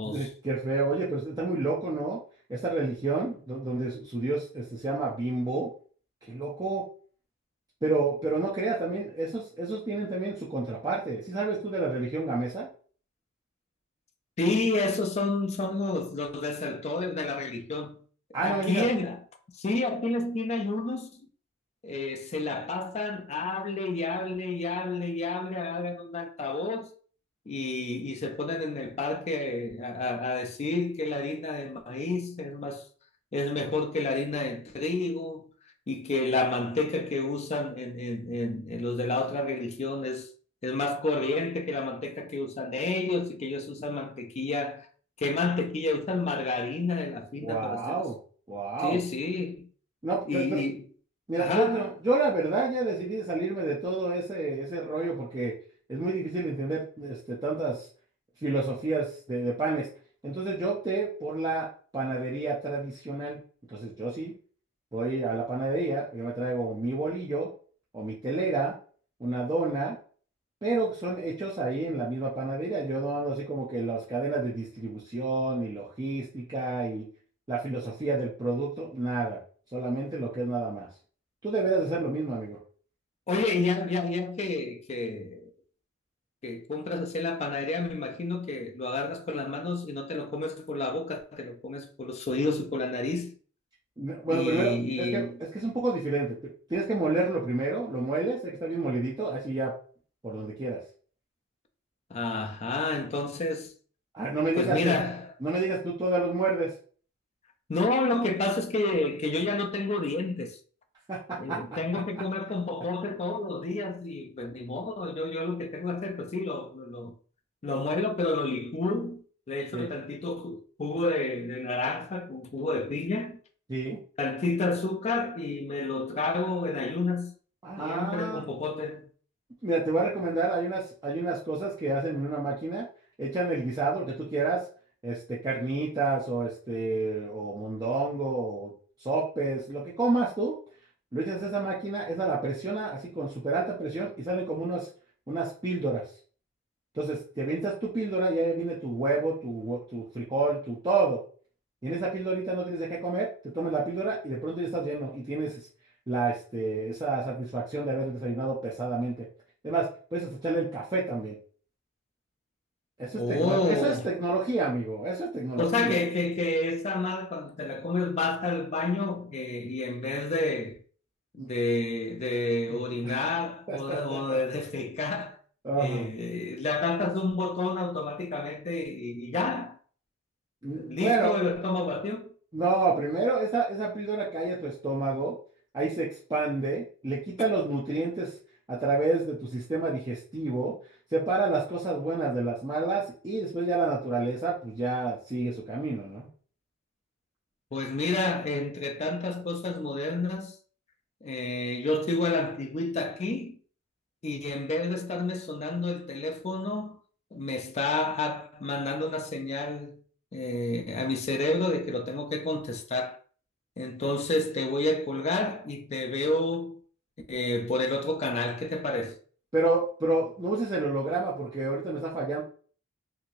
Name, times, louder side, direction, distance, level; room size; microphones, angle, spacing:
voice 1, 0.0-2.2 2.5-5.7 6.3-6.8 7.8-12.7 18.3-18.9 47.4-48.2 48.5-49.0 50.0-50.6 51.3-55.5 55.9-57.9 58.4-59.9 60.2-61.7 61.9-63.4 63.7-64.3 64.9-67.5 67.9-68.7 69.2-70.0 70.6-77.0 77.5-79.4 79.7-80.9 81.4-82.6 94.0-95.3 95.5-96.4 96.7-99.7 100.2-100.8 104.1-104.9 105.4-106.7 111.1-111.6 119.7-119.9 123.7-124.0 127.6-128.4 129.6-132.8 133.2-134.6 135.0-138.7 139.0-140.5 141.1-144.9 145.3-146.0 146.9-151.2 151.8-155.7 156.1-159.2 159.6-161.4 163.0-166.0 171.4-171.5 172.7-172.8 173.0-173.2 173.7-174.4 175.6-176.1 180.6-181.3 182.5-185.3 185.7-188.4 188.7-190.7 191.1-196.3 219.5-222.4, right 3 dB, 20° right, 0.5 m, -29 dB
voice 2, 14.4-18.0 18.4-19.2 19.6-21.2 21.8-26.9 27.5-32.9 33.3-35.5 35.9-40.3 40.6-44.9 45.2-48.1 48.8-49.6 50.3-50.8 51.4-51.9 83.3-85.5 86.4-93.3 94.3-95.3 102.1-103.7 104.6-105.3 107.7-110.6 111.4-117.1 117.6-123.4 124.2-127.3 127.8-129.1 163.1-164.1 165.6-170.8 171.3-175.4 175.7-179.8 180.7-182.3 197.7-200.6 201.2-203.6 204.2-207.0 207.3-210.0 210.3-213.2 213.8-216.8 217.3-219.1, left 2 dB, 30° left, 0.4 m, -30 dB
2.9 x 2.8 x 2.5 m
head